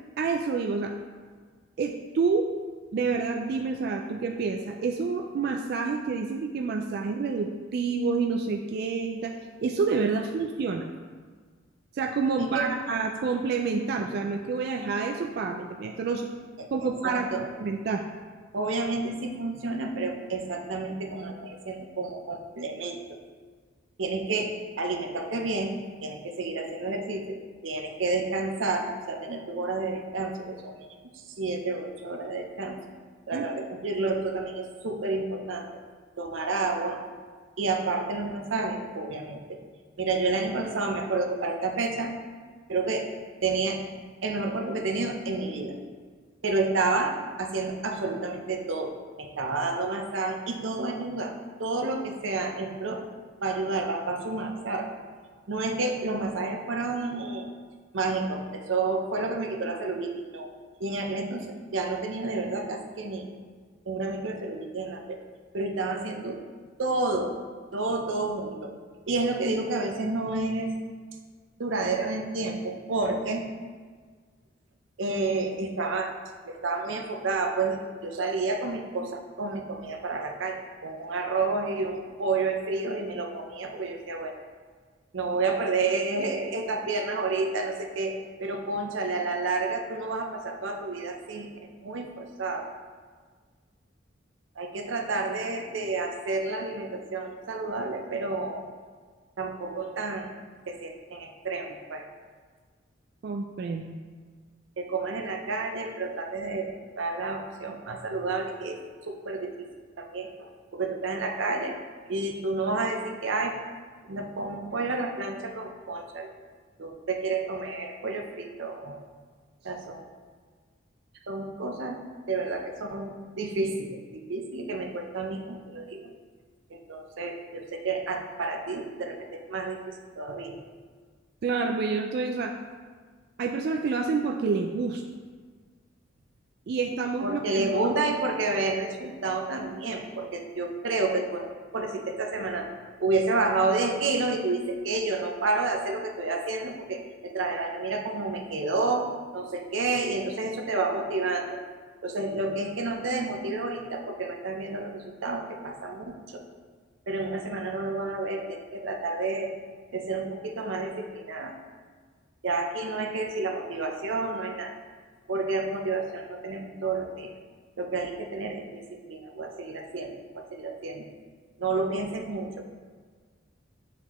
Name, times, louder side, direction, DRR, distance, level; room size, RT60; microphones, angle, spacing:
voice 1, 0.2-0.9 1.8-2.5 2.9-9.3 9.6-10.8 11.9-16.3 16.7-17.3 17.6-18.0 33.3-33.5 103.2-104.0 131.4-132.5 133.4-135.0 136.7-137.9, right 4 dB, 55° right, 3 dB, 0.3 m, -28 dB
voice 2, 12.4-12.7 16.6-17.5 18.5-23.2 24.0-25.7 26.0-30.9 31.1-32.8 33.3-35.7 36.2-37.0 37.6-39.6 40.0-42.2 42.7-43.1 43.4-43.8 44.2-45.8 46.4-53.1 53.4-54.9 55.5-57.5 57.9-60.5 60.8-63.3 63.9-65.2 65.5-66.4 66.8-67.4 67.7-68.7 69.1-70.7 71.6-73.4 75.0-76.2 76.5-84.4 85.1-91.5 91.8-92.7 94.6-98.6 99.4-100.4 100.7-102.1 104.8-109.7 110.0-111.8 112.1-113.6 114.0-116.3 116.8-119.0 119.6-120.1 121.3-122.0 122.3-126.1 126.7-130.6 137.2-142.7 143.0-151.6 152.0-156.4 157.1-159.6 159.9-161.5 162.4-164.7 165.3-167.3 167.8-171.1 171.6-172.7, right 3 dB, 85° right, 4 dB, 0.6 m, -30 dB
7.6 x 4.1 x 3.0 m, 1.5 s
head